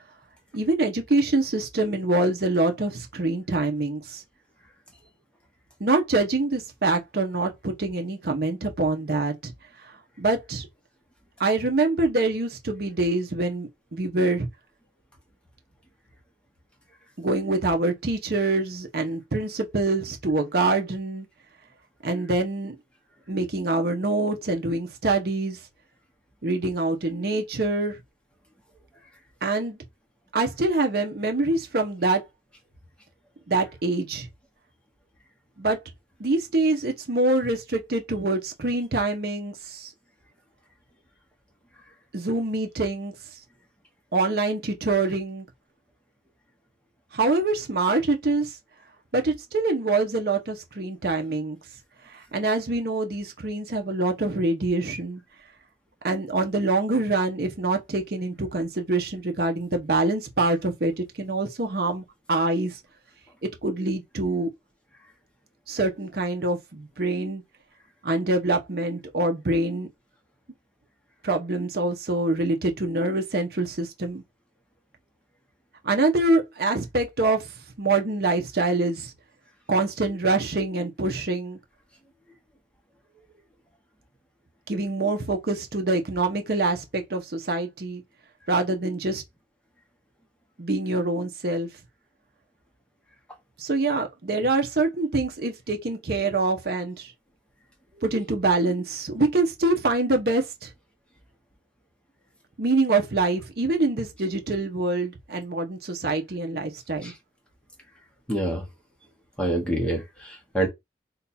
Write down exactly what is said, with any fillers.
Even education system involves a lot of screen timings. Not judging this fact or not putting any comment upon that, but I remember there used to be days when we were going with our teachers and principals to a garden and then making our notes and doing studies, reading out in nature. And I still have mem- memories from that that age. But these days it's more restricted towards screen timings, Zoom meetings, online tutoring. However smart it is, but it still involves a lot of screen timings. And as we know, these screens have a lot of radiation. And on the longer run, if not taken into consideration regarding the balance part of it, it can also harm eyes. It could lead to certain kind of brain undevelopment or brain problems also related to nervous central system. Another aspect of modern lifestyle is constant rushing and pushing, giving more focus to the economical aspect of society rather than just being your own self. So, yeah, there are certain things, if taken care of and put into balance, we can still find the best meaning of life, even in this digital world and modern society and lifestyle. Yeah, I agree. And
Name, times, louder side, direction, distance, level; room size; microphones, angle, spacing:
voice 1, 0.5-4.2 5.8-9.5 10.2-10.7 11.4-14.5 17.2-21.3 22.0-22.8 23.3-25.6 26.4-28.0 29.4-29.8 30.3-32.2 33.5-34.3 35.6-35.8 36.2-39.9 42.1-43.1 44.1-45.5 47.1-48.6 49.1-51.6 52.3-55.2 56.0-62.8 63.6-64.5 65.7-67.4 68.0-69.9 71.2-74.2 75.8-77.5 77.8-79.1 79.7-81.6 84.7-88.0 88.5-89.2 90.6-91.7 93.6-97.1 98.0-100.7 102.6-107.1, right 2 dB, 55° right, 0.7 m, -25 dB
voice 2, 108.3-108.6 109.4-110.7, right 1 dB, 5° left, 0.8 m, -26 dB
2.6 x 2.3 x 4.0 m
head